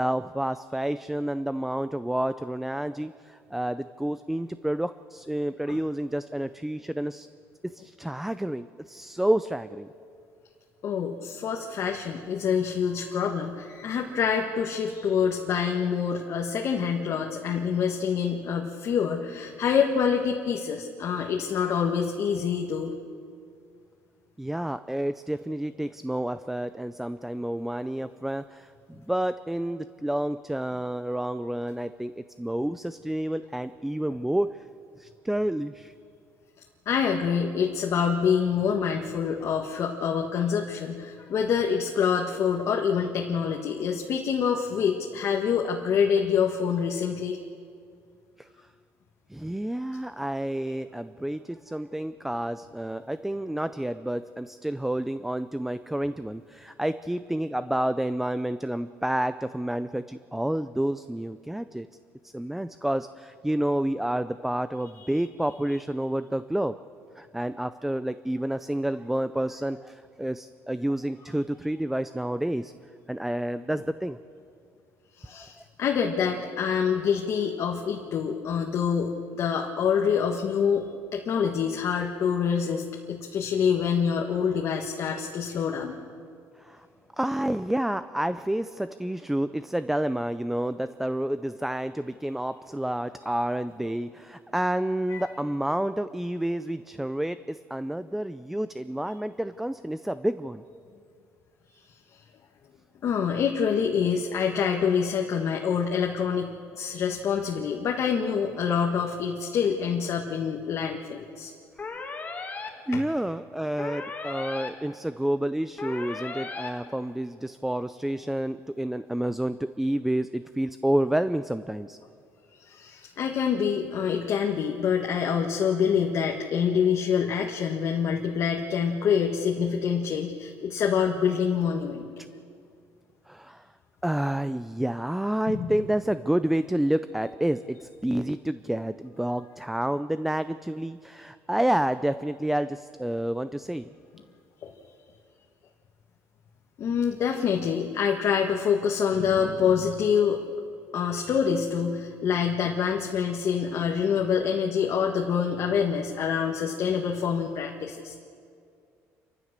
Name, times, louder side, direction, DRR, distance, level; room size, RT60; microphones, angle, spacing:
voice 1, 0.0-7.3 7.6-9.9 24.4-34.6 35.0-35.9 48.4-48.5 49.3-61.9 62.2-66.8 67.2-72.7 73.1-74.2 75.3-75.5 86.6-86.9 87.2-100.6 112.9-122.0 133.3-133.7 134.0-143.9, right 1 dB, 5° right, 12 dB, 0.4 m, -29 dB
voice 2, 10.8-23.0 36.8-47.4 64.9-65.1 75.2-79.1 79.4-80.8 81.1-86.0 95.1-95.2 103.0-111.5 112.9-113.0 122.6-132.0 135.5-135.7 144.6-144.8 146.8-150.4 150.9-158.1, left 7 dB, 55° left, 1 dB, 1.5 m, -26 dB
sound 1, 111.8-112.7 113.8-114.7 115.8-116.7, left 4 dB, 25° left, 2.2 m, -36 dB
28.5 x 14.5 x 6.7 m, 2.3 s
cardioid pair, 120°, 6 cm